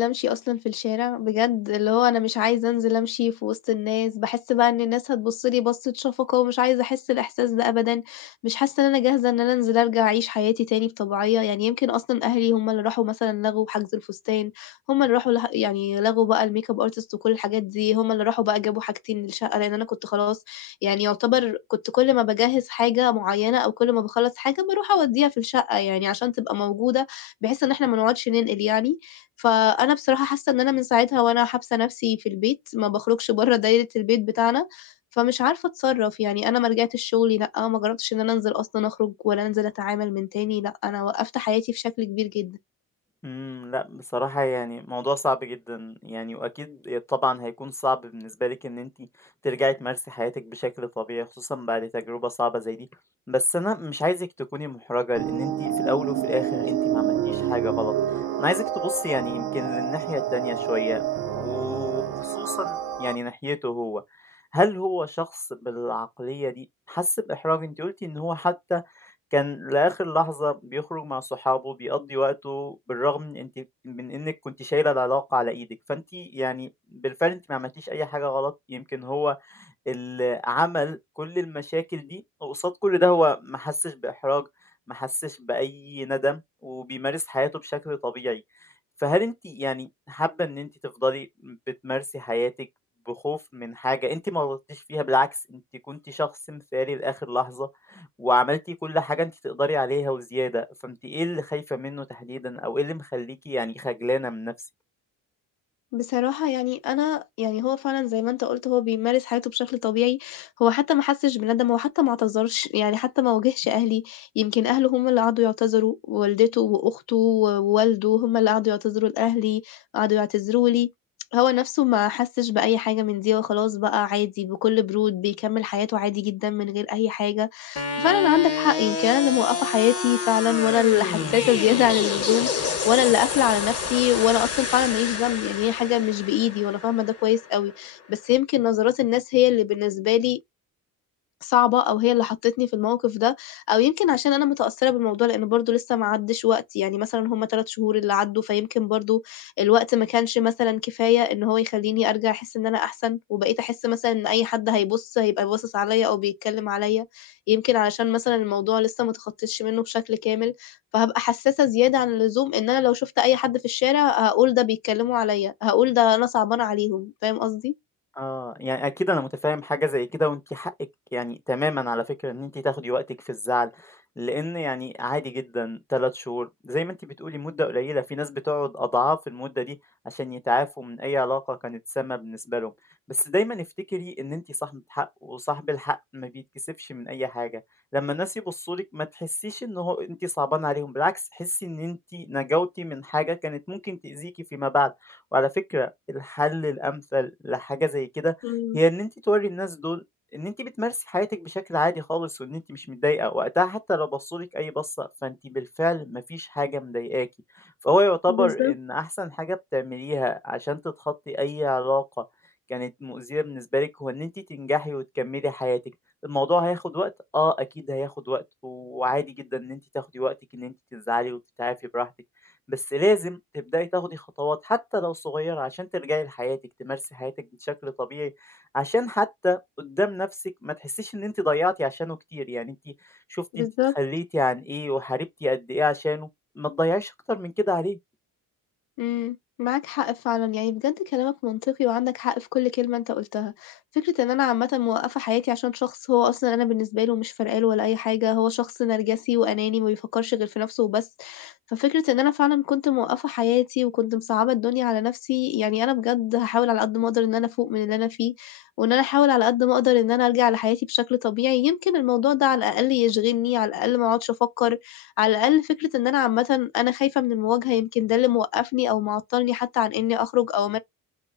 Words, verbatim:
أمشي أصلًا في الشارع، بجد اللي هو أنا مش عايزة أنزل أمشي في وسط الناس، باحس بقى إن الناس هتبُص لي بصّة شفقة ومش عايزة أحس الإحساس ده أبدًا، مش حاسة إن أنا جاهزة إن أنا أنزل أرجع أعيش حياتي تاني بطبيعية، يعني يمكن أصلًا أهلي هُم اللي راحوا مثلًا لغوا حجز الفستان، هُم اللي راحوا له يعني لغوا بقى الmakeup artist وكل الحاجات دي، هُم اللي راحوا بقى جابوا حاجتين للشقة، لإن أنا كنت خلاص يعني يعتبر كنت كل ما باجهّز حاجة معيّنة أو كل ما باخلّص حاجة باروح أودّيها في الشقة يعني عشان تبقى موجودة، بحيث إن إحنا ما نقعدش ننقل يعني. فأنا بصراحة حاسة إن أنا من ساعتها وأنا حابسة نفسي في البيت، ما باخرجش برّه دايرة البيت بتاعنا، فمش عارفة أتصرّف، يعني أنا ما رجعتش شغلي لأ، ما جرّبتش إن أنا أنزل أصلًا أخرج ولا أنزل أتعامل من تاني لأ، أنا وقّفت حياتي بشكل كبير جدًا. إمم، لأ بصراحة يعني موضوع صعب جدًا، يعني وأكيد طبعًا هيكون صعب بالنسبة لِك إن أنتِ ترجعي تمارسي حياتِك بشكل طبيعي، خصوصًا بعد تجربة صعبة زي دي، بس أنا مش عايزِك تكوني مُحرَجة، لإن أنتِ في الأول وفي الآخر أنتِ ما عملتيش حاجة غلط، أنا عايزِك تبُصّي يعني يمكن للناحية التانية شوية، وخصوصًا يعني ناحيته هو، هل هو شخص بالعقلية دي حَس بإحراج؟ أنتِ قُلتِ إن هو حتى كان لآخر لحظة بيخرج مع صحابه، بيقضّي وقته بالرغم من أنتِ من إنِّك كنتِ شايلة العلاقة على إيدِك، فأنتِ يعني بالفعل أنتِ ما عملتيش أي حاجة غلط، يمكن هو اللي عمل كل المشاكل دي، وقصاد كل ده هو ما حسّش بإحراج، ما حسّش بأي ندم، وبيمارس حياته بشكل طبيعي. فهل أنتِ يعني حابة إن أنتِ تفضلي بتمارسي حياتِك بخوف من حاجة أنتِ ما غلطتيش فيها، بالعكس أنتِ كنتِ شخص مثالي لآخر لحظة، وعملتِ كل حاجة أنتِ تقدري عليها وزيادة، فأنتِ إيه اللي خايفة منه تحديدًا، أو إيه اللي مخلّيكِ يعني خجلانة من نفسِك؟ بصراحة يعني أنا يعني هو فعلًا زي ما أنت قُلت هو بيمارس حياته بشكل طبيعي، هو حتى ما حسّش بندم، هو حتى ما اعتذرش، يعني حتى ما واجهش أهلي، يمكن أهله هم اللي قعدوا يعتذروا، والدته وأخته ووالده هم اللي قعدوا يعتذروا لأهلي، قعدوا يعتذروا لي، هو نَفْسه ما حسّش بأي حاجة من دي، هو خلاص بقى عادي بكل برود بيكمّل حياته عادي جدًا من غير أي حاجة، ففعلًا عندك حق يمكن أنا اللي موقّفة حياتي فعلًا وأنا اللي حسّاسة زيادة عن اللزوم. وأنا اللي قافلة على نَفْسي، وأنا أصلًا فعلًا ما ليش ذنب، يعني هي حاجة مش بإيدي وأنا فاهمة ده كويس أوي، بس يمكن نظرات الناس هي اللي بالنسبة لي صعبة أو هي اللي حطّتني في الموقف ده، أو يمكن عشان أنا متأثّرة بالموضوع لإن برضه لسه ما عدّش وقت، يعني مثلًا هم تلات شهور اللي عدّوا، فيمكن برضه الوقت ما كانش مثلًا كفاية إن هو يخلّيني أرجع أحس إن أنا أحسن، وبقيت أحس مثلًا إن أي حد هيبُص هيبقى باصص عليَّ أو بيتكلّم عليَّ، يمكن علشان مثلًا الموضوع لسه ما اتخطّيتش منّه بشكل كامل، فهابقى حسّاسة زيادة عن اللزوم إن أنا لو شُفت أي حد في الشارع هاقول ده بيتكلّموا عليَّ، هاقول ده أنا صعبانة عليهم، فاهم قصدي؟ آه، يعني أكيد أنا متفهم حاجة زي كده، وأنتِ حقِّك يعني تمامًا على فكرة إن أنتِ تاخدي وقتِك في الزعل، لإن يعني عادي جدًا تلات شهور زي ما أنتِ بتقولي مدة قليلة، في ناس بتقعد أضعاف المدة دي عشان يتعافوا من أي علاقة كانت سامة بالنسبة لهم، بس دايمًا افتكري إن أنتِ صاحبة حق، وصاحب الحق ما بيتكسفش من أي حاجة، لمّا الناس يبصوا لِك ما تحسيش إن هو أنتِ صعبانة عليهم، بالعكس حسي إن أنتِ نجوتِ من حاجة كانت ممكن تأذيكِ فيما بعد. وعلى فكرة الحل الأمثل لحاجة زي كده إمم، هي إن أنتِ تورّي الناس دول إن أنتِ بتمارسي حياتِك بشكل عادي خالص، وإن أنتِ مش متضايقة، وقتها حتى لو بصّوا لِك أي بصّة فأنتِ بالفعل ما فيش حاجة مضايقاكِ، فهو يعتبر بالضبط، إن أحسن حاجة بتعمليها عشان تتخطّي أي علاقة كانت مؤذية بالنسبة لِك، هو إن أنتِ تنجحي وتكمّلي حياتِك. الموضوع هياخد وقت، آه أكيد هياخد وقت، وعادي جدًا إن أنتِ تاخدي وقتِك إن أنتِ تزعلي وتتعافي براحتك. بس لازم تبدأي تاخدي خطوات حتى لو صغيرة عشان ترجعي لحياتِك، تمارسي حياتِك بشكل طبيعي، عشان حتى قدّام نفسِك ما تحسيش إن أنتِ ضيّعتِ عشانه كتير، يعني أنتِ شُفتِ أنتِ بالضبط. اتخلّيتِ عن إيه وحاربتِ قد إيه عشانه، ما تضيّعيش أكتر من كده عليه. إمم، معاك حق فعلًا، يعني بجد كلامك منطقي وعندك حق في كل كلمة أنت قُلتها، فكرة إن أنا عامةً موقّفة حياتي عشان شخص هو أصلًا أنا بالنسبة له مش فارقة له ولا أي حاجة، هو شخص نرجسي وأناني ما بيفكّرش غير في نَفْسه وبس، ففكرة إن أنا فعلًا كنت موقّفة حياتي وكنت مصعّبة الدنيا على نَفْسي، يعني أنا بجد هاحاول على قد ما أقدر إن أنا أفوق من اللي أنا فيه، وإن أنا أحاول على قد ما أقدر إن أنا أرجع لحياتي بشكل طبيعي، يمكن الموضوع ده على الأقل يشغلني، على الأقل ما اقعدش أفكّر على الأقل فكرة إن أنا عامةً أنا خايفة من المواجهة يمكن ده اللي موقّفني أو معطّلني حتى عن إني أخرج أو أمارس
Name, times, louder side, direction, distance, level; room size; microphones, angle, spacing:
voice 1, 0.0-42.6 105.9-120.9 121.3-140.4 141.4-167.7 198.4-198.8 208.3-208.7 233.5-234.0 239.0-270.8, left 13 dB, 85° left, 0.5 m, -23 dB
voice 2, 43.2-48.9 49.4-52.9 53.3-84.5 84.9-88.4 89.0-90.7 91.0-91.6 91.8-92.5 93.1-95.6 95.9-104.5 168.2-170.7 171.1-179.8 180.0-182.7 183.1-186.4 186.8-187.6 187.9-198.4 198.7-200.0 200.3-207.3 207.6-212.3 212.7-215.8 216.2-222.1 222.7-227.3 227.6-230.4 230.6-232.9 233.3-233.7 233.9-236.3 236.6-238.0, left 1 dB, 10° left, 0.4 m, -27 dB
sound 1, 55.1-63.2, right 11 dB, 80° right, 0.6 m, -27 dB
sound 2, 127.8-137.8, left 6 dB, 40° left, 0.8 m, -28 dB
3.0 x 2.1 x 2.4 m
cardioid pair, 95°, 37 cm